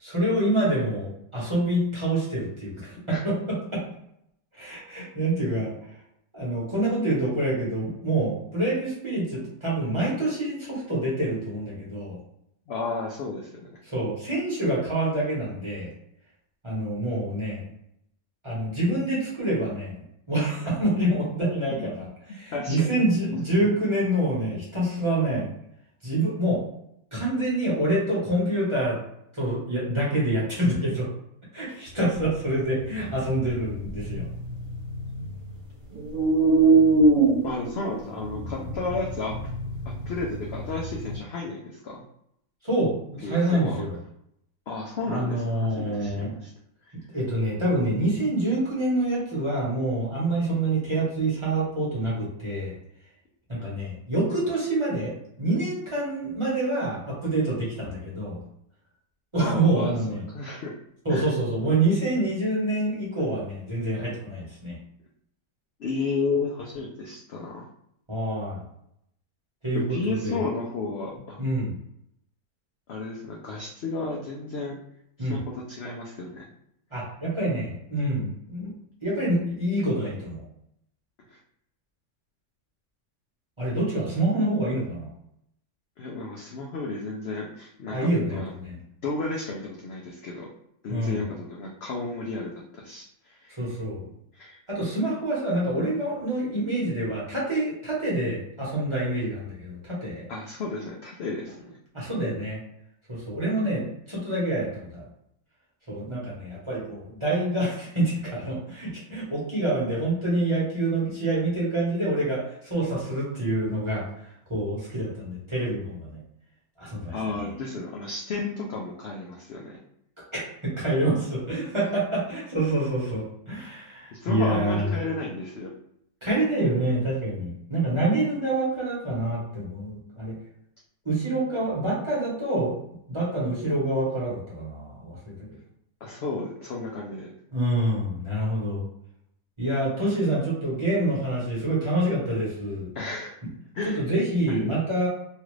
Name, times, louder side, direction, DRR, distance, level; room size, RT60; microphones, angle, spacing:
voice 1, 0.0-3.8 4.5-5.7 6.3-12.2 13.8-15.9 16.6-17.6 18.4-25.5 26.0-26.6 27.1-29.0 29.3-31.1 31.5-34.3 42.6-44.0 45.1-46.3 47.1-52.7 53.5-55.1 55.4-58.4 59.3-60.2 61.0-64.8 68.1-68.6 69.6-70.4 71.4-71.8 75.2-75.4 76.9-78.7 79.0-80.4 83.6-85.1 87.9-88.7 90.9-91.2 93.5-94.1 94.7-100.3 101.9-102.6 103.1-105.1 105.9-114.0 114.5-116.2 116.8-117.5 120.3-124.9 126.2-130.3 131.0-132.7 133.1-135.5 137.5-138.9 139.6-142.9 143.8-145.1, right 1 dB, 20° right, -7 dB, 1.0 m, -26 dB
voice 2, 12.7-13.7 22.5-22.9 23.6-23.7 24.5-24.6 32.9-33.0 37.4-39.3 39.8-42.0 43.2-43.8 44.7-46.5 59.4-60.7 61.1-61.3 65.8-67.7 69.7-71.4 72.9-74.8 75.2-76.4 81.3-81.4 86.0-88.5 89.0-90.4 90.8-92.5 92.8-93.5 94.3-94.6 100.3-101.8 117.1-119.8 124.1-125.7 136.0-137.3 142.9-143.3 143.7-144.1 144.5-144.8, left 3 dB, 65° left, -2 dB, 0.6 m, -32 dB
sound 1, 33.0-35.6 35.9-41.2, right 3 dB, 55° right, 1.4 m, -23 dB
3.0 x 2.4 x 3.1 m, 0.75 s
omnidirectional pair, 1.6 m